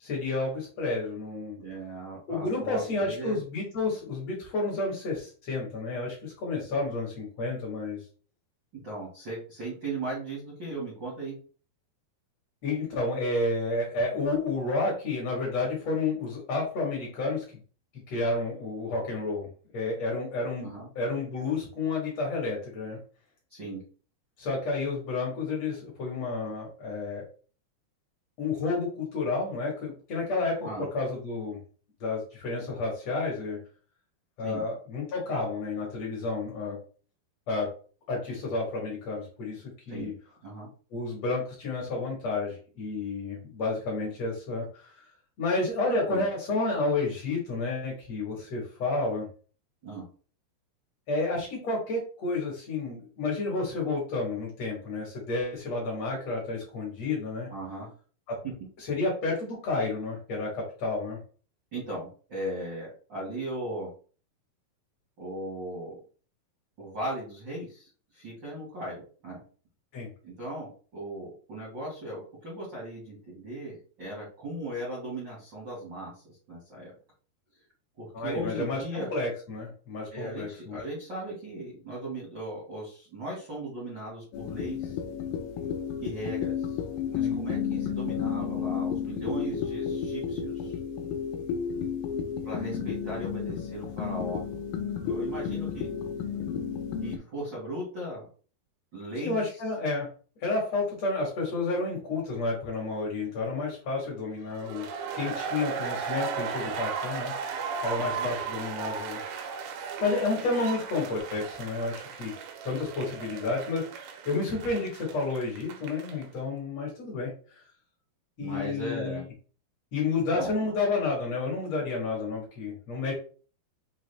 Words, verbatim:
Seria Elvis Presley, não É, a o a grupo, voz assim, acho que os dele Beatles os Beatles foram nos anos sessenta, né, eu acho que eles começaram nos anos cinquenta, mas Então, você você entende mais disso do que eu, me conta aí. Então, eh eh, o o rock, na verdade, foram os afro-americanos que que criaram o rock and roll. Eh, era um era um Aham. era um blues com a guitarra elétrica, né. Sim. Só que aí os brancos eles foi uma, eh, um roubo cultural, né, que porque naquela época, por Hã. causa do das diferenças raciais, eh, Sim. ah, não tocavam, né, na televisão, ah ah, artistas afro-americanos, por isso Sim. que Aham. os brancos tinham essa vantagem, e basicamente essa mas olha, com Sim. relação ao Egito, né, que você fala Hã. eh, acho que qualquer coisa, assim, imagina você voltando no tempo, né, você desce lá da máquina, ela tá escondida, né, Aham. a seria perto do Cairo, né, que era a capital, né. Então, eh, ali o o o Vale dos Reis fica no Cairo, né. Sim. Então, o o negócio é o que eu gostaria de entender era como era a dominação das massas nessa época. Porque Ai, mas hoje é em mais dia complexo, né, mais é, a complexo, gente a né. gente sabe que nós domi o os nós somos dominados por leis e regras, mas como é que se dominava lá os milhões de egípcios pra respeitar e obedecer o faraó? Eu imagino que que força bruta, Sim, eu acho que leis era é, era a falta ta as pessoas eram incultas na época, na maioria, então era mais fácil dominar o quem tinha conhecimento, quem tinha educação, né, era mais Aham. fácil dominar o olha, é um tema muito complexo, né, eu acho que tantas possibilidades, mas eu me surpreendi que você falou Egito, né, então mas tudo bem. Mas é E e mudar, você não bom mudava nada, né, eu não mudaria nada não, porque não me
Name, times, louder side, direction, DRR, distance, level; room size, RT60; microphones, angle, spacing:
voice 1, 0.0-1.6 2.3-8.0 12.6-17.5 18.1-19.5 19.7-23.0 24.4-27.2 28.4-31.6 32.0-33.6 34.4-36.8 37.5-37.7 38.1-40.1 40.9-45.1 45.4-49.3 51.1-57.5 58.3-58.4 58.8-61.2 69.9-70.1 78.1-80.8 87.2-87.4 99.2-100.1 100.4-104.9 105.1-107.6 107.8-109.2 110.0-112.3 112.6-113.8 114.3-117.6 118.4-119.3 119.9-123.1, left 3 dB, 60° left, -2 dB, 1.8 m, -30 dB
voice 2, 1.6-3.4 8.7-11.4 20.0-20.2 20.6-20.9 23.5-23.8 30.6-30.9 34.4-34.6 39.9-40.2 40.4-40.7 46.1-46.3 49.8-50.0 57.5-57.9 58.4-58.5 61.7-63.9 65.2-66.0 66.8-69.4 70.2-76.9 78.0-79.1 80.1-85.0 86.0-86.8 87.1-90.8 92.4-94.4 95.0-95.9 97.0-98.3 98.9-99.4 108.0-108.3 118.4-119.2 120.3-120.7, right 1 dB, 65° right, -6 dB, 1.1 m, -37 dB
sound 1, 84.3-97.2, left 7 dB, 80° left, 2.2 m, -32 dB
sound 2, 104.6-116.3, right 6 dB, 85° right, 2.8 m, -36 dB
6.1 x 2.5 x 3.3 m, 0.40 s
omnidirectional pair, 4.7 m